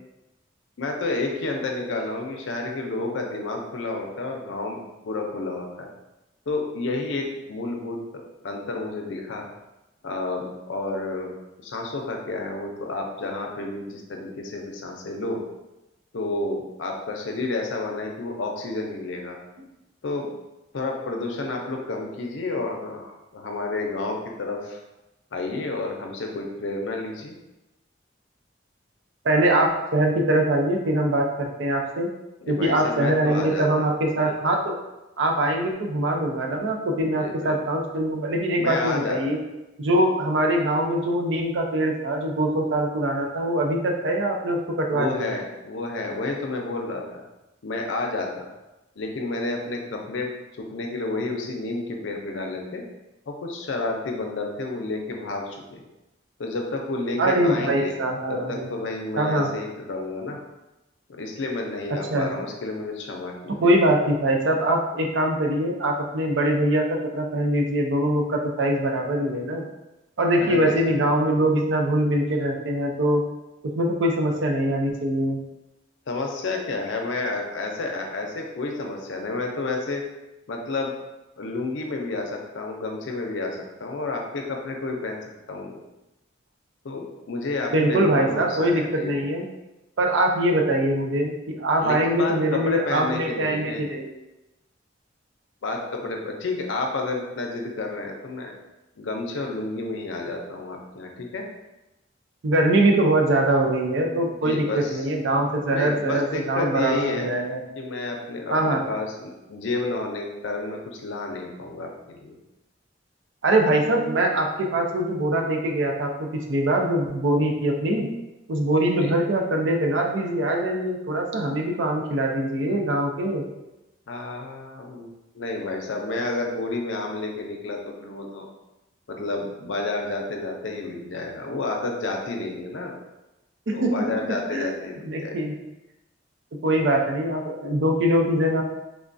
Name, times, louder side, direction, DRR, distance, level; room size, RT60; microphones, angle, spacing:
voice 1, 0.8-5.9 6.5-9.5 10.0-11.3 11.6-15.4 16.1-19.4 20.0-20.3 20.7-24.8 25.3-27.3 32.4-33.9 34.1-34.4 37.1-37.6 38.6-39.2 44.9-47.2 47.6-48.5 49.0-50.3 50.6-52.8 53.3-55.8 56.4-58.0 58.3-60.4 61.1-63.7 70.4-71.1 76.1-80.0 80.5-80.9 81.4-85.8 86.8-89.2 91.8-93.9 95.6-98.5 99.0-101.5 104.3-105.0 105.7-107.3 107.8-112.4 119.0-119.1 124.1-125.1 125.3-128.5 129.1-132.9 133.7-135.0 135.2-135.4, left 2 dB, 80° left, 1 dB, 0.5 m, -30 dB
voice 2, 29.2-32.1 32.5-34.8 35.2-39.4 39.8-45.4 57.2-58.7 59.2-59.5 62.1-62.3 63.5-69.6 70.2-73.2 73.8-75.4 87.7-89.4 90.0-94.1 102.4-107.6 108.5-108.9 113.4-118.1 118.5-123.4 133.7-134.0 134.5-134.7 135.0-135.5 136.6-138.6, right 1 dB, 75° right, 2 dB, 0.5 m, -23 dB
3.5 x 2.3 x 2.5 m, 0.97 s
head